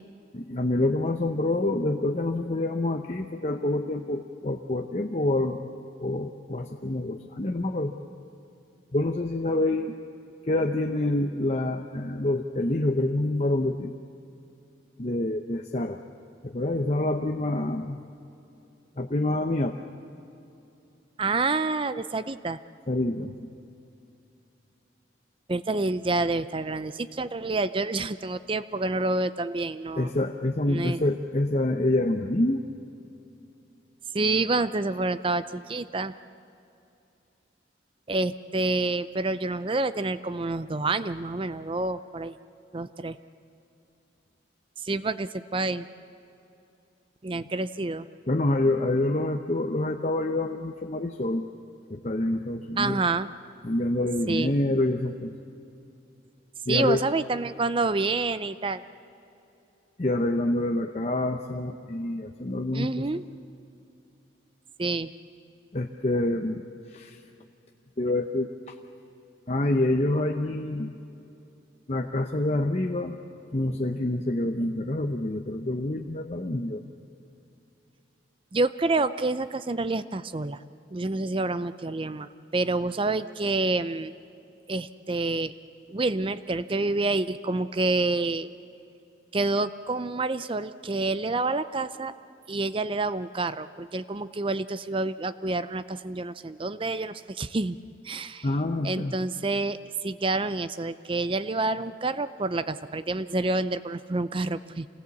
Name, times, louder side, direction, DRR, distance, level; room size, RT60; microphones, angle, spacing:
voice 1, 0.3-5.6 6.0-7.9 8.9-10.0 10.4-13.9 15.0-16.0 16.4-18.0 19.0-19.8 22.9-23.5 30.0-32.6 48.3-51.5 51.9-53.0 53.6-55.3 56.7-57.0 60.0-63.0 65.7-66.6 66.9-67.2 68.0-68.7 69.5-71.0 71.9-73.2 73.5-76.8 98.4-99.1, left 1 dB, 35° left, 4 dB, 0.8 m, -27 dB
voice 2, 21.2-22.6 25.5-30.1 30.7-31.0 34.1-36.1 38.1-42.4 42.7-43.2 44.8-45.9 47.2-48.1 52.8-53.3 54.3-54.5 56.7-58.8 62.7-63.2 64.8-65.1 78.5-80.6 80.9-84.1 84.7-85.5 85.9-88.5 89.3-92.1 92.5-97.8 98.0-98.5 98.8-99.8 100.0-104.9, right 3 dB, 30° right, 13 dB, 0.5 m, -28 dB
26.5 x 19.0 x 8.4 m, 2.8 s
head